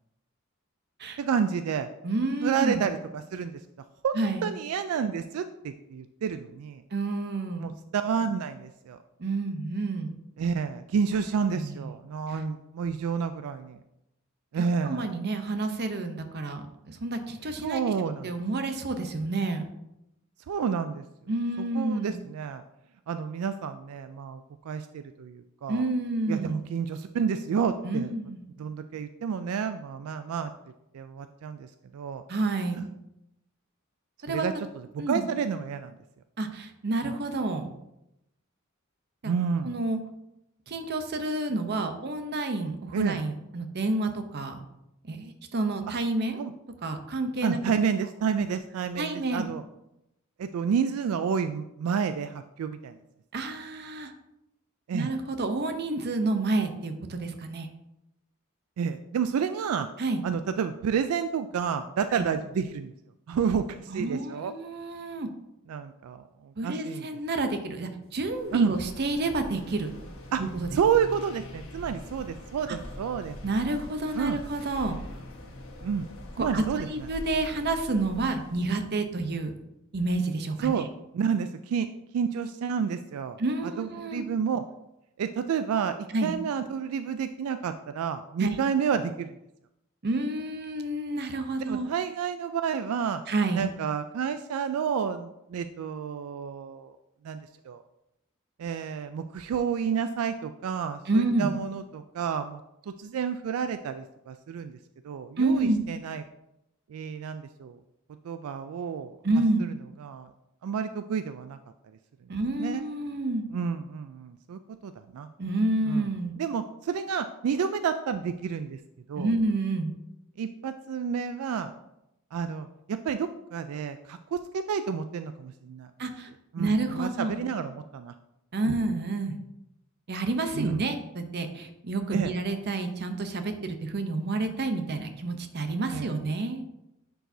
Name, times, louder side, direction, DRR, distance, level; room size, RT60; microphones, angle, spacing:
voice 1, 1.2-1.9 2.4-3.5 4.0-4.2 4.4-6.8 7.6-9.0 10.4-13.8 14.5-15.1 17.6-18.4 20.5-21.0 21.7-22.6 23.1-25.9 26.3-28.1 28.6-30.5 30.9-32.2 32.8-32.9 34.3-36.0 37.0-37.2 39.2-39.8 42.9-43.2 46.4-46.5 47.4-49.6 50.4-53.0 54.9-55.1 58.8-59.9 60.2-62.9 63.3-64.5 65.7-67.1 68.5-68.7 70.3-70.4 70.7-73.4 74.1-74.4 75.8-76.1 76.4-77.1 80.6-84.6 85.2-89.4 91.7-93.2 93.5-97.0 97.2-97.4 97.7-97.8 98.6-104.8 105.0-106.2 106.9-107.8 108.2-109.2 109.6-109.7 110.0-110.3 110.6-111.6 112.6-112.8 113.5-115.3 115.8-116.1 116.4-118.8 119.1-119.3 120.4-121.7 122.3-125.9 126.5-128.1 128.7-128.8 130.5-130.8 132.1-132.3 135.9-136.2, right 6 dB, 80° right, 10 dB, 0.3 m, -30 dB
voice 2, 2.0-2.9 4.1-4.5 6.9-7.7 9.2-10.1 11.5-11.8 14.5-17.8 18.2-19.6 21.3-22.2 25.7-26.6 27.8-28.4 32.3-32.9 34.2-34.4 35.0-35.3 36.4-37.7 39.2-39.3 39.7-40.0 40.7-44.6 45.1-46.4 46.8-47.6 49.0-49.4 53.3-54.1 54.9-57.7 60.0-60.2 62.1-62.3 63.9-65.3 66.6-69.9 70.4-70.7 73.4-75.0 76.4-76.6 76.9-79.6 79.9-80.8 83.4-84.2 86.1-86.3 88.4-88.5 90.0-91.9 93.3-93.6 101.1-101.5 105.4-105.8 109.2-109.7 112.3-113.4 115.4-116.3 119.2-119.9 126.0-126.3 126.6-127.4 128.5-129.4 130.1-136.6, right 2 dB, 50° right, 7 dB, 0.7 m, -29 dB
sound 1, 68.1-79.0, left 1 dB, 65° left, 1.4 m, -43 dB
10.0 x 4.7 x 2.7 m, 0.86 s
head